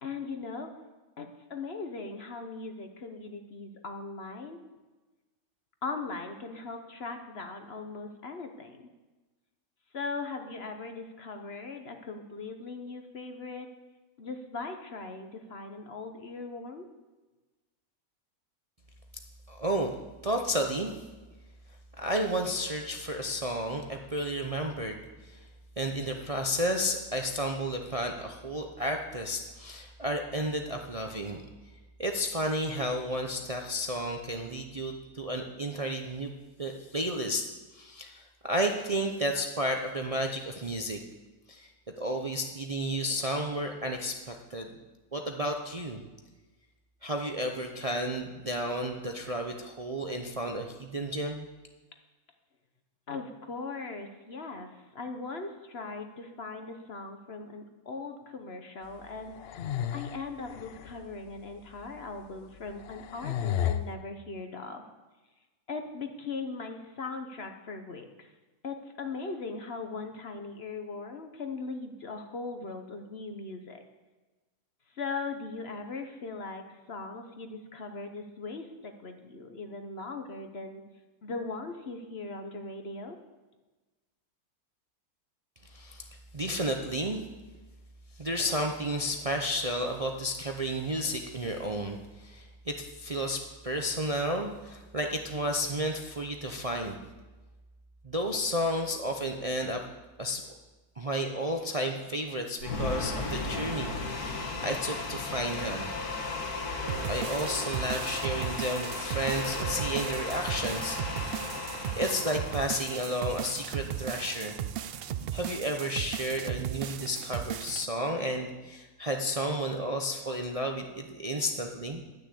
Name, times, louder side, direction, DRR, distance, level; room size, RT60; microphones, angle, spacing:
voice 1, 0.0-0.7 1.2-4.6 5.8-8.9 9.9-13.7 14.2-16.9 53.1-59.6 59.9-64.8 65.7-68.3 68.6-73.8 74.9-80.8 81.2-83.2, left 3 dB, 45° left, 6 dB, 1.2 m, -39 dB
voice 2, 19.5-19.9 20.2-21.0 22.0-25.4 25.8-31.4 32.0-36.3 36.6-37.4 37.7-41.0 41.5-41.7 42.0-44.8 45.1-46.0 47.0-51.5 85.7-86.1 86.3-87.2 88.2-97.0 98.0-99.8 100.2-100.5 101.0-105.9 107.1-111.3 112.0-114.6 115.3-122.0, equal, 30° right, 2 dB, 0.7 m, -32 dB
sound 1, 59.2-61.0 61.8-61.9 62.7-63.8, left 10 dB, 65° left, 0.6 m, -33 dB
sound 2, 102.6-114.7, left 3 dB, 80° left, 2.0 m, -36 dB
sound 3, 106.9-117.8, right 10 dB, 80° right, 0.5 m, -36 dB
12.0 x 6.6 x 8.4 m, 1.2 s
omnidirectional pair, 1.6 m